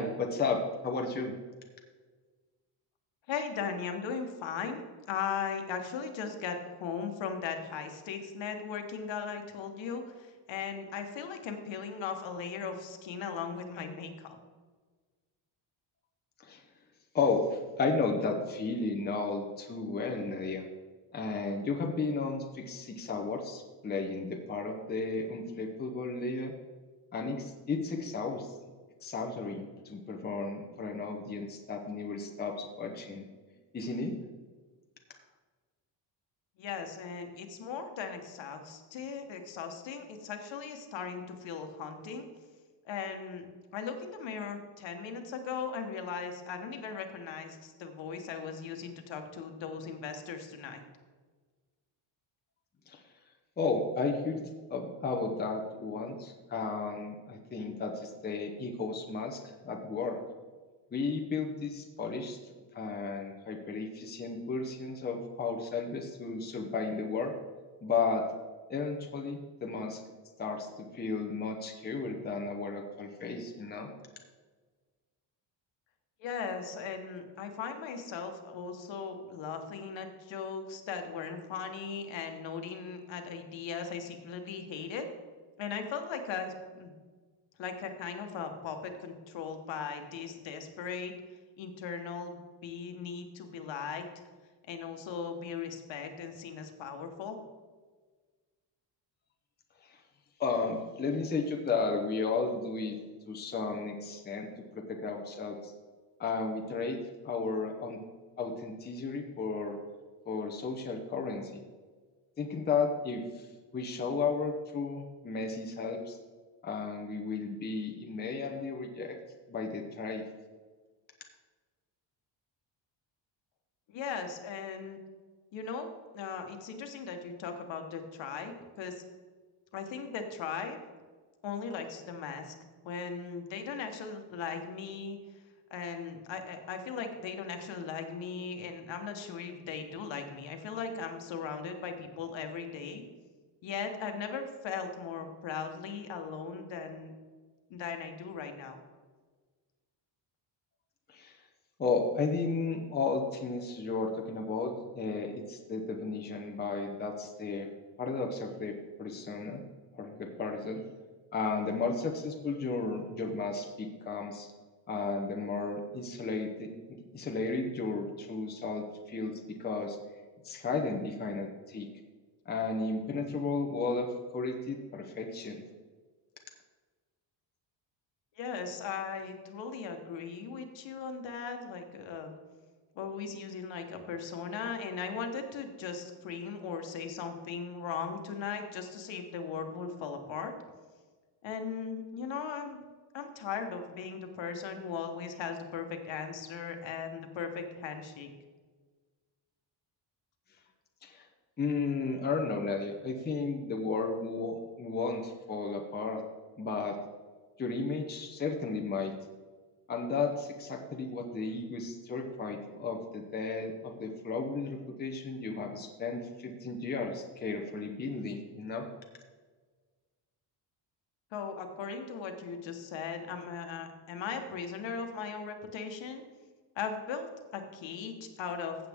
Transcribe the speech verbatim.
What's up? How are you? Hey Danny, I'm doing fine. I actually just got home from that high stakes networking gala I told you, and I feel like I'm peeling off a layer of skin along with my makeup. Oh, I know that feeling all too well, Nadia. And you have been on for six hours playing the part of the unflappable leader, and it's, it's exhaust, exhausting to perform for an audience that never stops watching, isn't it? Yes, and it's more than exhausting, exhausting. It's actually starting to feel haunting. And I looked in the mirror ten minutes ago and realized I don't even recognize the voice I was using to talk to those investors tonight. Oh, I heard ab- about that once, and I think that is the ego's mask at work. We build these polished and hyper efficient versions of ourselves to survive in the world, but eventually the mask starts to feel much heavier than our actual face, you know? Yes, and I find myself also laughing at jokes that weren't funny and nodding at ideas I secretly hated. And I felt like a mm, like a kind of a puppet controlled by this desperate internal be need to be liked and also be respected and seen as powerful. Um, let me say to you that we all do it to some extent to protect ourselves. Uh, we trade our own authenticity for for social currency, thinking that if we show our true messy selves, and we will be immediately rejected by the tribe. Yes, and you know, uh, it's interesting that you talk about the tribe because I think the tribe only likes the mask when they don't actually like me, and I, I I feel like they don't actually like me, and I'm not sure if they do like me. I feel like I'm surrounded by people every day, yet I've never felt more proudly alone than than I do right now. Oh, I think all things you're talking about, uh, it's the definition by that's the paradox of the persona or the person. And the more successful your your mask becomes, and the more isolated isolated your true self feels because it's hidden behind a thick and impenetrable wall of curated perfection. Yes, I totally agree with you on that. Like, uh, always using like a persona, and I wanted to just scream or say something wrong tonight just to see if the world will fall apart. And you know, i'm i'm tired of being the person who always has the perfect answer and the perfect handshake. Mm, I don't know, Nadia. I think the world wo- won't fall apart, but your image certainly might. And that's exactly what the ego is terrified of the death of the flawless reputation you have spent fifteen years carefully building, you know? So according to what you just said, am, uh, am I a prisoner of my own reputation? I've built a cage out of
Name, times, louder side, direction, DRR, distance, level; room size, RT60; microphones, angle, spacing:
voice 1, 0.0-1.4 16.4-16.6 17.1-20.6 21.1-26.5 27.1-28.5 29.0-33.3 33.7-34.1 52.9-53.0 53.6-54.4 54.7-60.2 60.9-62.4 62.7-67.3 67.8-68.3 68.7-70.0 70.4-73.9 100.4-102.9 103.3-105.7 106.2-107.0 107.2-108.0 108.4-109.8 110.3-111.6 112.4-113.2 113.7-116.2 116.6-119.2 119.5-120.2 151.1-151.3 151.8-157.7 158.0-159.6 159.9-160.8 161.3-164.5 164.9-166.7 167.1-169.3 169.6-170.0 170.4-171.9 172.5-174.1 174.3-175.6 201.0-201.2 201.6-206.2 206.6-207.0 207.6-209.1 209.9-218.9, left 4 dB, 20° left, 2 dB, 0.9 m, -34 dB
voice 2, 3.3-14.4 36.6-42.3 42.8-43.4 43.7-50.8 76.2-85.1 85.6-86.9 87.6-91.1 91.6-94.0 94.7-97.4 123.9-125.0 125.5-129.0 129.7-130.8 131.4-132.5 132.8-135.2 135.7-143.0 143.6-147.1 147.7-148.8 178.3-182.4 182.9-190.5 191.4-192.8 193.1-198.3 221.3-226.2 226.7-228.8, left 6 dB, 70° left, 5 dB, 1.4 m, -38 dB
15.0 x 7.7 x 3.6 m, 1.4 s
cardioid pair, 170°, 47 cm